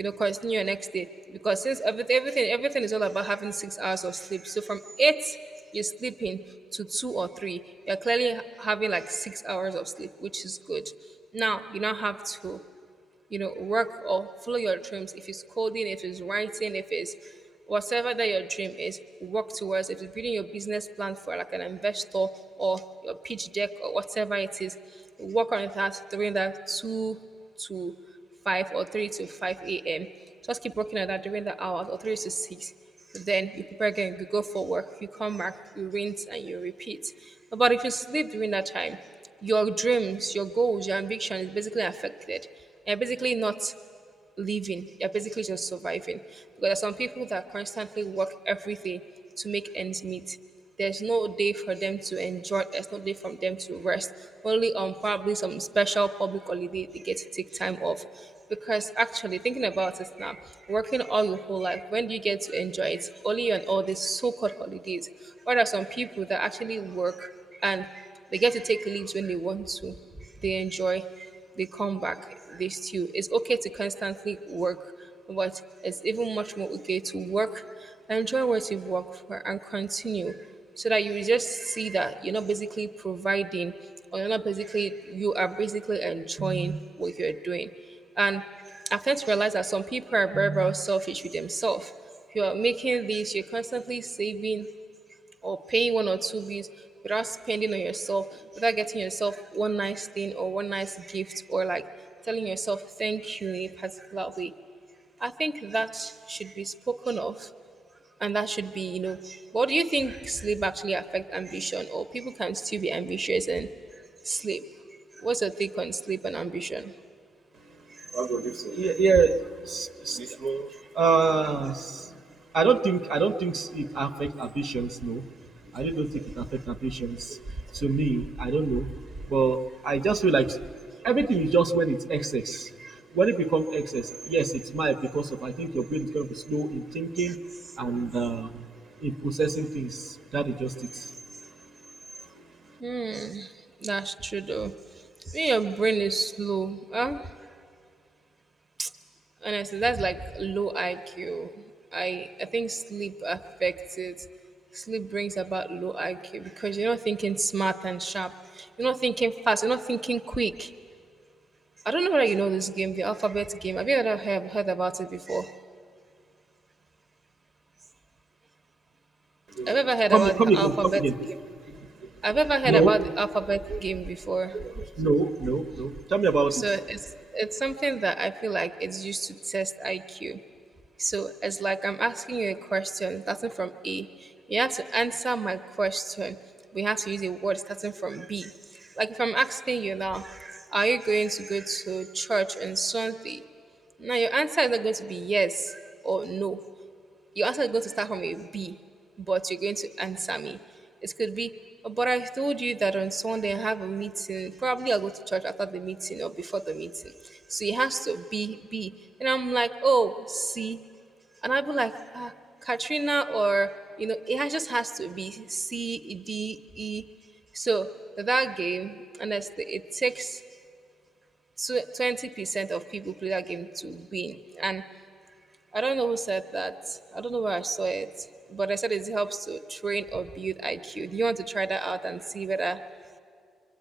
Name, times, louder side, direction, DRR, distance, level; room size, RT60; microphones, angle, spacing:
voice 1, 0.0-5.4 5.7-6.4 6.7-7.6 7.9-10.9 11.3-12.6 13.3-17.3 17.7-27.2 27.6-28.0 28.5-30.1 30.5-32.7 33.1-39.0 39.4-42.5 42.9-43.7 44.4-49.0 49.4-50.4 50.8-54.1 54.4-71.3 71.6-74.9 75.3-80.4 80.8-83.7 84.1-87.7 88.2-88.4 88.7-91.9 92.3-94.7 95.4-96.7 97.0-101.8 102.2-104.5 105.2-107.5 108.2-113.7 114.2-114.7 115.2-116.9 117.9-118.1 118.8-118.9 132.8-132.9 137.2-137.3 142.8-144.7 145.3-147.3 148.8-148.9 149.4-151.6 151.9-154.2 154.7-160.7 161.8-165.6 169.7-171.0 171.3-171.4 172.2-174.6 176.5-177.0 177.3-180.4 181.0-186.4 186.7-193.4 194.0-196.6 197.4-198.8 199.2-200.6 201.0-201.5 201.8-208.9 209.2-210.8 211.4-212.3 212.6-213.7 214.0-217.0 217.5-217.9 218.2-220.4 221.6-224.8 225.7-232.8, right 3 dB, 25° right, 11 dB, 0.7 m, -29 dB
voice 2, 118.1-122.1 122.5-125.2 125.7-127.5 127.7-128.9 129.3-130.6 131.0-132.7 133.1-137.4 137.8-138.7 139.0-141.1 169.5-169.8 170.1-171.3 171.7-171.8 172.6-172.9 173.7-173.8 174.5-176.6, right 4 dB, 55° right, 10 dB, 0.9 m, -26 dB
25.0 x 25.0 x 9.3 m, 2.3 s
cardioid pair, 120°, 0 cm